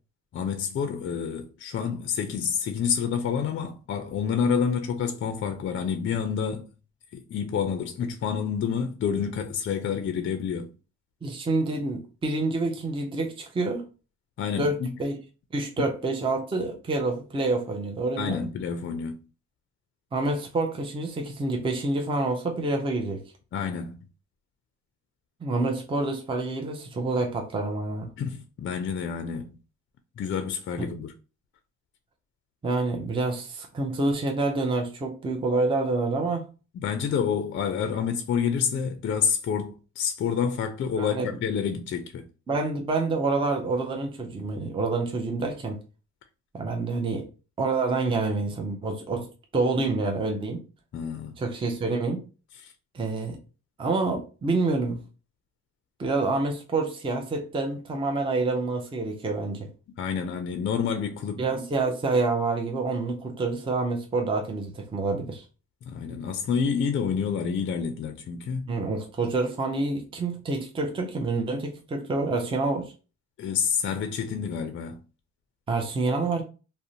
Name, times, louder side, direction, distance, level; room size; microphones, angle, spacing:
voice 1, 0.3-6.7 7.1-10.7 14.4-15.0 15.8-15.9 18.2-19.2 23.5-24.0 28.2-29.5 30.2-31.1 36.7-42.2 50.9-51.4 52.5-52.7 60.0-61.5 65.9-68.7 73.4-75.0, left 7 dB, 45° left, 0.4 m, -28 dB
voice 2, 11.2-13.9 14.6-15.2 15.5-18.5 20.1-23.3 25.4-28.1 30.8-30.9 32.6-36.5 41.0-41.4 42.5-45.8 46.5-47.3 47.6-49.3 49.5-50.6 51.4-52.3 52.9-53.4 53.8-55.0 56.0-59.7 61.4-65.4 68.7-72.9 75.7-76.4, right 3 dB, 20° right, 0.5 m, -27 dB
2.5 x 2.0 x 2.7 m
cardioid pair, 90°, 30 cm